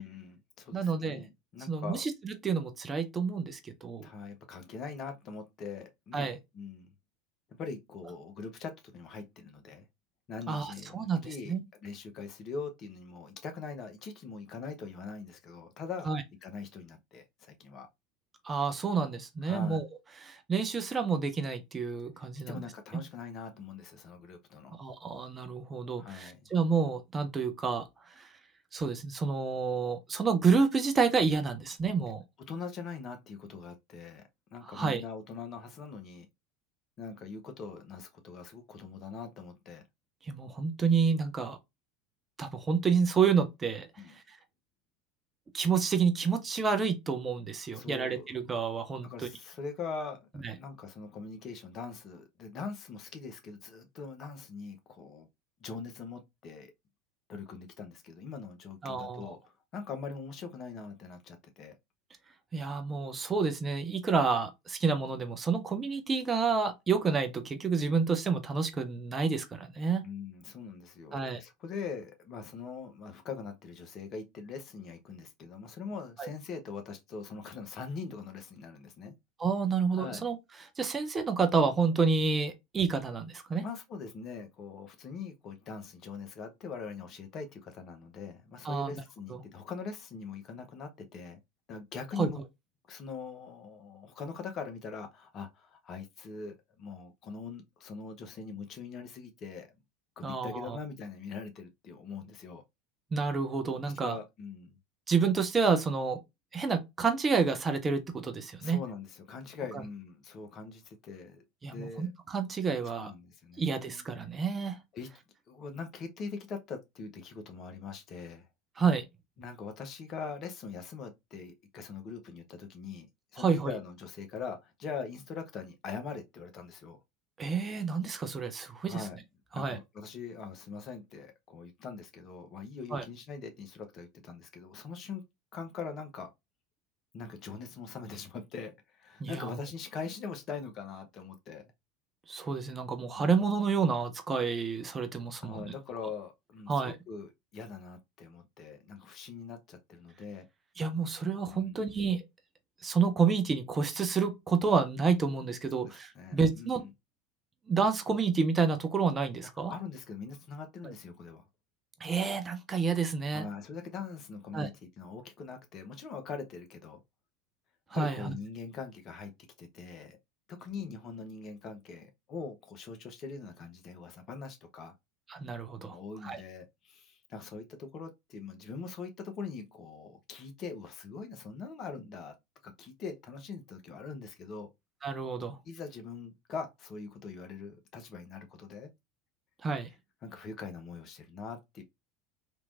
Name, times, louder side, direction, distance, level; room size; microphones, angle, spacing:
voice 1, 0.0-2.0 4.0-6.3 6.5-6.9 7.5-9.9 10.3-11.5 11.8-16.1 16.4-17.9 19.4-19.8 22.5-24.7 26.0-26.4 32.5-34.2 34.5-36.3 37.0-39.8 44.0-44.1 47.7-48.3 49.0-55.3 55.6-56.7 57.3-61.7 70.0-79.2 80.0-80.2 83.6-91.4 91.7-92.4 92.9-99.7 100.2-102.6 103.9-104.8 108.6-111.4 111.7-112.1 112.8-114.0 114.9-115.1 115.5-118.5 119.4-123.1 123.3-127.0 128.8-129.2 129.5-135.2 135.5-136.3 137.1-141.6 143.2-143.4 145.4-150.5 151.4-151.8 155.7-156.9 159.7-161.4 163.3-167.0 167.9-169.3 169.6-170.2 170.5-174.9 175.8-182.3 182.6-184.7 185.6-188.9 190.2-191.8, left 5 dB, 40° left, 0.8 m, -42 dB
voice 2, 0.7-1.2 1.7-4.1 6.1-6.4 10.5-11.6 16.1-16.2 18.4-19.9 20.2-22.5 22.9-23.0 24.8-28.3 28.7-32.2 34.7-35.0 40.2-41.6 42.4-43.9 44.3-44.4 45.5-49.1 50.4-50.5 58.8-59.3 62.5-70.1 71.1-71.4 76.2-76.3 79.4-80.4 80.8-83.6 88.6-89.0 92.2-92.3 100.2-100.8 103.1-104.2 105.1-106.2 106.5-108.8 109.7-109.8 111.6-113.1 113.6-114.8 118.8-119.0 123.4-123.7 127.4-129.1 129.5-129.8 132.9-133.0 139.2-139.5 142.3-145.7 146.7-146.9 150.8-152.3 152.8-156.8 157.7-159.7 162.0-163.5 164.5-164.7 167.9-168.3 175.3-176.0 176.2-176.4 185.0-185.6 189.6-189.9, right 5 dB, 25° right, 0.7 m, -29 dB
3.6 x 3.0 x 2.5 m
figure-of-eight pair, 80°, 0 cm